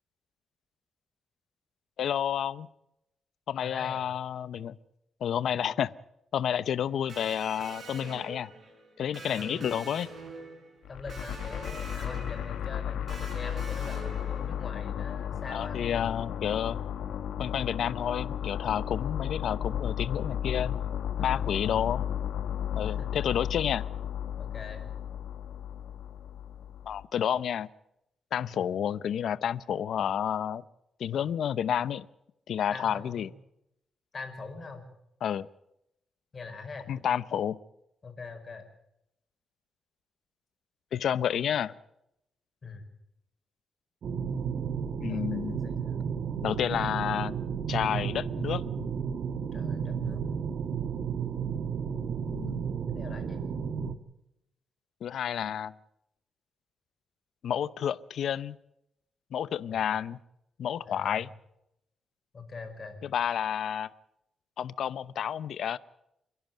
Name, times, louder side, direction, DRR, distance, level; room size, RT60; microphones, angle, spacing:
voice 1, 2.0-2.7 3.5-4.8 5.2-5.9 6.3-8.5 9.0-10.1 15.5-16.8 17.4-20.8 21.2-22.0 22.8-23.8 26.9-27.7 28.3-30.6 31.0-32.1 32.5-33.3 35.2-35.5 36.9-37.6 40.9-41.7 45.0-45.6 46.4-47.3 47.7-48.6 52.3-52.7 55.0-55.7 57.4-58.6 59.3-60.2 60.6-61.3 63.1-63.9 64.6-65.8, left 9 dB, 75° left, 17 dB, 0.7 m, -30 dB
voice 2, 3.6-4.0 9.4-9.6 10.9-15.8 21.2-21.5 22.9-23.1 24.4-24.8 28.4-28.6 32.7-33.3 34.1-34.9 36.3-36.9 38.0-38.7 41.3-41.5 42.6-42.9 45.1-46.0 49.5-50.2 52.9-53.4 59.7-59.8 60.8-61.3 62.3-63.0, left 4 dB, 40° left, 5 dB, 5.0 m, -43 dB
Electric guitar, 7.1-14.8, right 3 dB, 45° right, 6.6 m, -45 dB
sound 1, 10.8-27.0, left 9 dB, 90° left, 1.4 m, -34 dB
sound 2, 44.0-53.9, right 7 dB, 65° right, 1.4 m, -33 dB
28.5 x 11.0 x 9.2 m, 0.84 s
cardioid pair, 105°, 0 cm